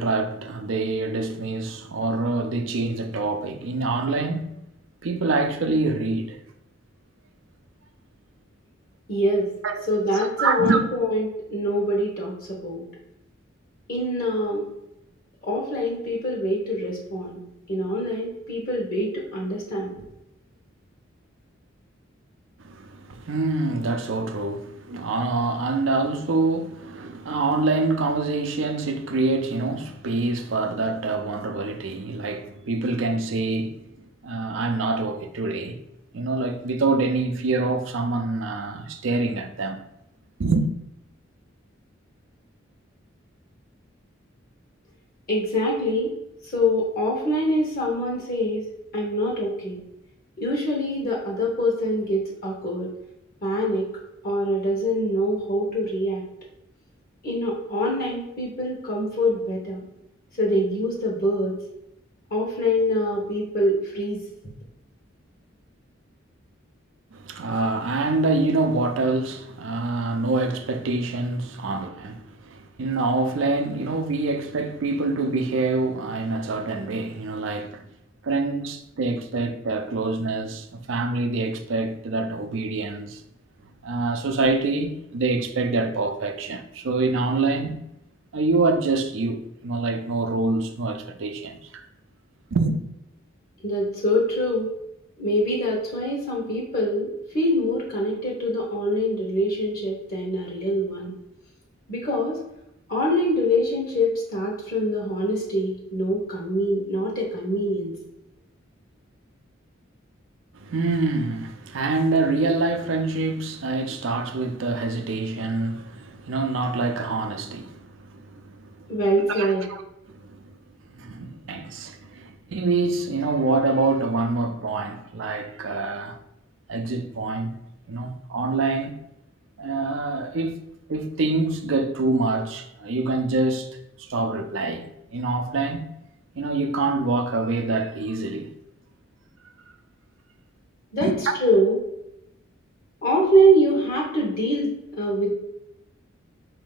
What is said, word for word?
interrupt, they dismiss, or uh, they change the topic. In online, people actually read. Yes, so that's a one point nobody talks about. In um offline, people wait to respond. In online, people wait to understand. Hmm, that's so true. Uh, and also, uh, online conversations it creates you know space for that uh, vulnerability. Like people can say, uh, "I'm not okay today," you know, like without any fear of someone uh, staring at them. Exactly. So offline is someone says, I'm not okay. Usually the other person gets awkward, panic, or doesn't know how to react. In a- online, people comfort better. So they use the words. Offline uh, people freeze. Uh, and uh, you know what else? Uh, no expectations online. In offline, you know, we expect people to behave uh, in a certain way. You know, like friends, they expect uh, closeness. Family, they expect that obedience. Uh, society, they expect that perfection. So in online, uh, you are just you. You know, like no rules, no expectations. That's so true. Maybe that's why some people feel more connected to the online relationship than a real one. Because online relationship starts from the honesty, no conven- not a convenience. Hmm. And uh, real life friendships, uh, it starts with the hesitation, you know, not like honesty. Well said. Thanks. Anyways, you know, what about the one more point, like uh, exit point? You know, online, uh, if if things get too much, you can just stop replying. In offline, you know, you can't walk away that easily. That's true. Offline, you have to deal uh, with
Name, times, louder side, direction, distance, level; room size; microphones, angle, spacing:
voice 1, 0.0-4.6 5.0-6.4 9.6-9.8 10.1-10.8 22.6-33.8 34.2-35.8 36.1-39.8 40.4-40.7 67.1-77.9 78.2-83.2 83.8-87.8 88.3-91.9 92.5-92.8 110.5-118.9 119.2-119.8 120.1-120.5 120.9-126.2 126.7-127.5 127.9-128.9 129.6-130.5 130.9-133.7 134.0-135.9 136.4-138.5 141.0-141.2, right 3 dB, 70° right, 0.5 m, -25 dB
voice 2, 9.1-9.5 9.9-12.9 13.9-14.7 15.4-17.4 17.7-20.1 45.3-46.1 46.4-48.6 48.9-49.8 50.4-52.9 53.4-53.9 54.2-56.2 57.2-59.8 60.4-61.5 62.3-64.2 93.6-94.7 95.2-101.1 101.9-102.4 102.9-108.0 118.9-119.7 140.9-141.8 143.0-145.3, equal, 50° left, 1.1 m, -24 dB
5.0 x 2.7 x 3.7 m
head